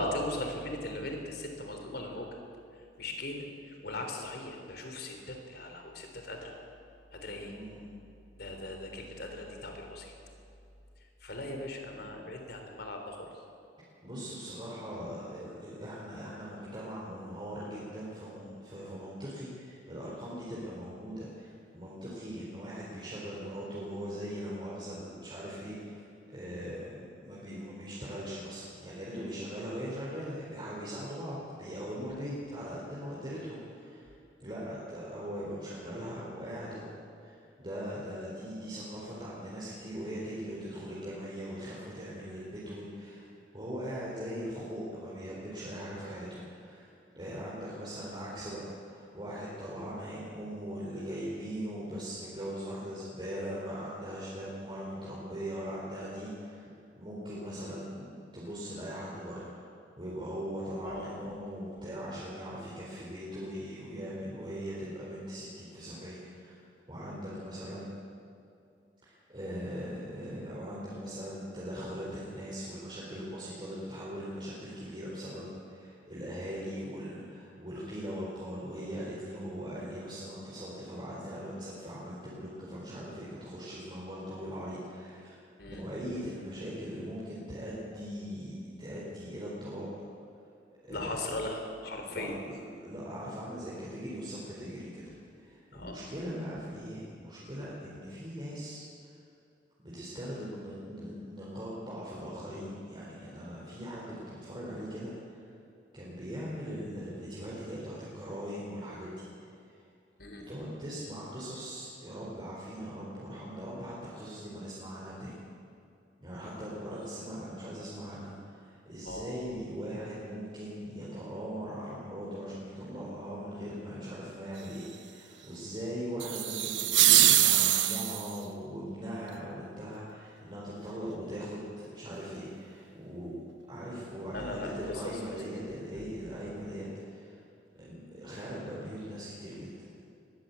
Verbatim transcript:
توصل في منت الا بنت الست مظلومه ولا موجب، مش كده. والعكس صحيح، بشوف ستات يا لهوي ستات قادره قادره ايه ده ده ده كلمه قادره دي تعبير بسيط. فلا يا باشا انا بعدني عن الملعب ده خالص. بص بصراحه احنا احنا مجتمع منهار جدا، فمنطقي الارقام دي تبقى موجوده، منطقي ان واحد بيشغل مراته وهو زي لا مؤاخذه مش عارف ايه آه ما, بي ما بيشتغلش مثلا، يعني ريته بيشغلها وهي شغاله بيحاولوا يساعدوا بعض بيقوموا البيت على قد ما قدرتهم. لا ده هو يبقى مشغلها وقاعد، ده ده دي دي ثقافه عند ناس كتير، وهي تيجي وتدخل الجمعيه وتخاف وتعمل البيت وهو قاعد زي الخوخ ما بيقدمش اي حاجه في حياته. آه عندك مثلا عكس بقى واحد طبعا همه واللي جايبينه بس متجوز واحدة زبالة ما عندهاش دم ولا متربية ولا عندها دين، ممكن مثلا تبص لأي حد بره ويبقى هو طبعا همه وبتاع عشان يعرف يكفي بيته ويعمل، وهي تبقى بنت ستين في سبعين. وعندك مثلا آه أو عندك مثلا تدخلات الناس والمشاكل البسيطة اللي بتتحول لمشاكل كبيرة بسبب الأهالي وال والقيل والقال، وهي قالت لي وهو قال لي بس انا اتصلت فبعت لي على الواتساب فعملت بلوك فمش عارف ايه، بتخش في موال طويل عريض. نوعية المشاكل اللي ممكن تؤدي تؤدي الى الطلاق لا حصر لها حرفيا. لا اعرف اعمل زي كاتيجوري وسب كاتيجوري كده. المشكلة بقى في ايه؟ المشكلة ان في ناس بتستخدم نقاط ضعف الاخرين. يعني انا في حد كنت بتفرج عليه كده كان بيعمل الفيديوهات اللي بتاعت الجرايم والحاجات دي، تقعد تسمع قصص يا رب عافينا يا رب وارحمنا يا رب، حتى القصص دي ما نسمعها تاني، يعني حتى لو انا سمعها مش عايز اسمعها. ازاي واحد ممكن يتآمر على مراته عشان يطلقها من غير ما مش عارف ما يعمل ايه، وازاي واحد ممكن تتكلم مع امها وابنها وبنتها انها تتطلق وتاخد مش عارف ايه، وعارف وعارف القايمه ديت ايه القايمه ديت خارب بيوت ناس كتير جدا.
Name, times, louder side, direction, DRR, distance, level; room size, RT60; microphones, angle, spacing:
voice 1, 0.0-2.3 3.0-3.5 3.8-6.5 7.1-7.5 8.4-10.1 11.2-13.3 60.8-61.1 85.6-85.8 90.9-92.3 95.7-96.0 110.2-110.4 119.0-119.3 134.3-135.4, left 1 dB, 60° left, 3 dB, 3.7 m, -38 dB
voice 2, 14.0-26.0 26.3-34.1 34.4-36.9 37.2-43.3 43.5-46.9 47.1-56.7 57.0-59.5 60.0-66.5 66.9-67.9 69.0-90.1 90.8-91.1 92.1-92.6 92.8-95.0 95.4-99.2 99.8-105.4 105.9-109.3 109.7-109.8 110.5-115.3 116.2-133.4 133.7-137.4 137.8-139.7, equal, 25° right, -7 dB, 4.0 m, -40 dB
sound 1, 126.2-128.4, right 12 dB, 85° right, 1.1 m, -23 dB
20.5 x 15.0 x 8.3 m, 2.5 s
head